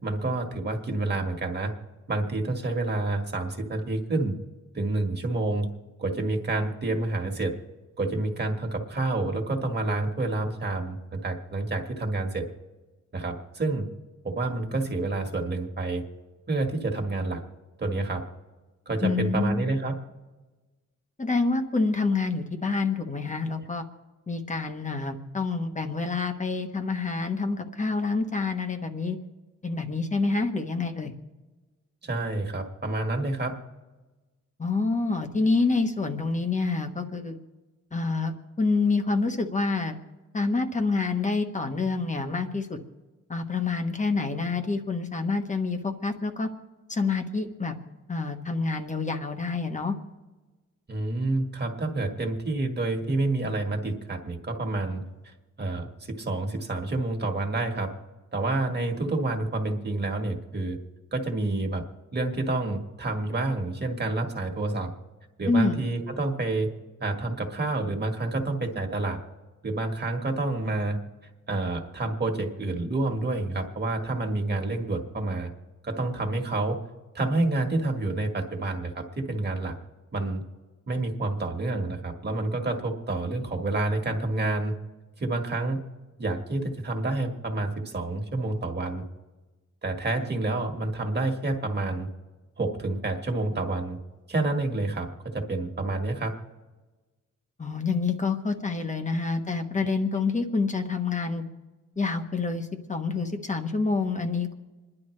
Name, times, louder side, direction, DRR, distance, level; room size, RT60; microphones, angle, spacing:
voice 1, 0.0-1.7 2.1-4.3 4.7-5.7 6.0-7.5 8.0-12.5 13.1-13.9 14.2-16.0 16.5-17.4 17.8-18.3 18.8-20.0 32.0-33.6 50.9-57.9 58.3-60.8 61.1-61.8 62.1-64.9 65.4-66.7 67.0-69.2 69.6-71.0 71.5-75.5 75.8-76.8 77.1-79.7 80.1-80.4 80.9-84.7 85.2-85.8 86.2-89.0 89.8-92.1 92.6-94.0 94.3-96.3, right 2 dB, 35° right, 3 dB, 1.7 m, -28 dB
voice 2, 19.0-19.6 21.2-23.8 24.3-29.2 29.6-31.1 34.6-37.4 37.9-40.0 40.3-42.7 43.3-46.5 46.9-47.7 48.1-49.9 65.5-65.7 97.6-101.4 102.0-104.5, left 3 dB, 25° left, 6 dB, 1.1 m, -27 dB
27.5 x 11.0 x 3.2 m, 1.2 s
wide cardioid pair, 155°, 30 cm